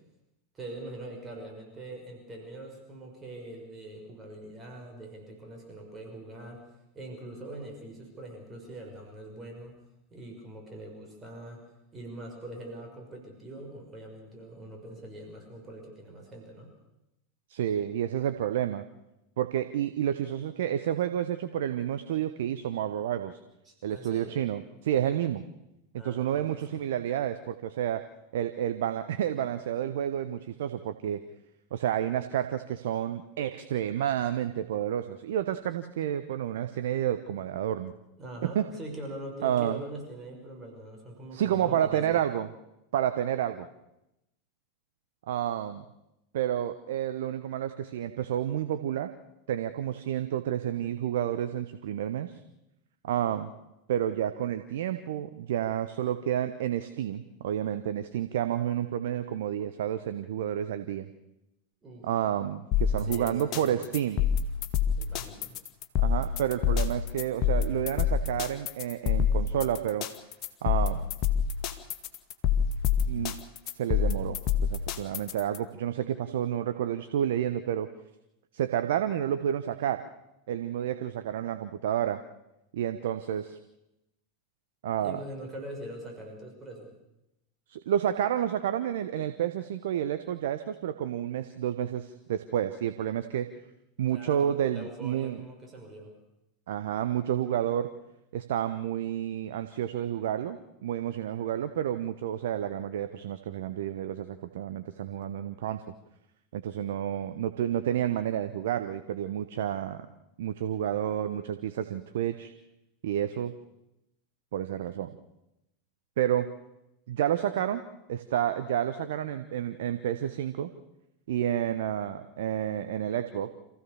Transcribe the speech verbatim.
Entonces, me imagino que, claro, obviamente, en términos como que de jugabilidad, de gente con las que no puede jugar, e incluso beneficios, por ejemplo, si de verdad uno es bueno y como que le gusta ir más por el lado competitivo, obviamente uno uno pensaría ir más como por el que tiene más gente, ¿no? Sí, y ese es el problema. Porque, y, y lo chistoso es que ese juego es hecho por el mismo estudio que hizo Marvel Rivals, el Ah, estudio sí. chino. Sí, es el mismo. Entonces uno ve Ah, muchas similaridades, porque, o sea, el, el, bala- el balanceado del juego es muy chistoso, porque, o sea, hay unas cartas que son extremadamente poderosas y otras cartas que, bueno, unas tiene de- como de adorno. ajá, sí, que uno no tiene, que uno Ah, las tiene ahí, pero en verdad no son como que sí, uno como lo para tener utilice. algo, para tener algo. Um, pero eh, lo único malo es que sí, empezó muy popular, tenía como ciento trece mil jugadores en su primer mes, Um, pero ya con el tiempo, ya solo quedan en Steam, obviamente, en Steam queda más o menos un promedio como diez a doce mil jugadores al día, Uf, um, que están sí, es, jugando por Steam. es bajito. Ajá, pero el problema es que, o sea, lo iban a sacar en, en- en consola, pero ah, mm, se les demoró, desafortunadamente. Algo, yo no sé qué pasó, no recuerdo, yo estuve leyendo, pero se tardaron y no lo pudieron sacar el mismo día que lo sacaron en la computadora. Y entonces, Y, no- y ah, nunca lo decidieron sacar, entonces por eso. lo sacaron, lo sacaron en el, en el P S cinco y el Xbox ya después, pero como un mes, dos meses después. Y el problema es que mucho Claro, la del, euforia mu- como que se murió. ajá, mucho jugador está muy ansioso de jugarlo, muy emocionado de jugarlo, pero mucho, o sea, la gran mayoría de personas que juegan videojuegos desafortunadamente están jugando en un console. Entonces no, no, tu- no tenían manera de jugarlo y perdió mucha, mucho jugador, muchas vistas en Twitch y eso por esa razón. Pero ya lo sacaron, está, ya lo sacaron en, en, en P S cinco y en, ah, en en el Xbox.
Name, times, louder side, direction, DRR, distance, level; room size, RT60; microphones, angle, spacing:
voice 1, 0.5-6.6 6.9-9.7 10.1-11.6 11.9-16.7 23.7-24.4 26.0-26.9 38.2-42.2 61.8-62.1 63.0-63.9 65.0-65.5 84.8-86.9 94.1-96.1, right 1 dB, 25° right, 1 dB, 6.5 m, -43 dB
voice 2, 17.5-18.8 19.4-23.4 23.8-25.4 26.0-28.0 28.3-31.2 31.7-37.9 38.4-38.6 39.4-39.8 41.3-42.5 42.9-43.7 45.3-45.8 46.3-49.1 49.5-52.4 53.0-53.5 53.9-61.1 62.0-64.2 66.0-70.1 70.6-71.0 73.1-73.3 73.7-74.4 74.7-77.9 78.5-80.0 80.5-82.2 82.7-83.6 84.8-85.2 87.7-93.5 94.0-95.4 96.7-97.9 98.3-105.8 106.5-110.1 110.4-112.5 113.0-113.5 114.5-115.1 116.2-116.5 117.1-117.8 118.1-120.7 121.3-123.5, right 10 dB, 65° right, 10 dB, 1.1 m, -30 dB
sound 1, 62.7-75.6, left 7 dB, 45° left, 1.9 m, -27 dB
27.5 x 15.5 x 7.1 m, 0.89 s
figure-of-eight pair, 90°, 0 cm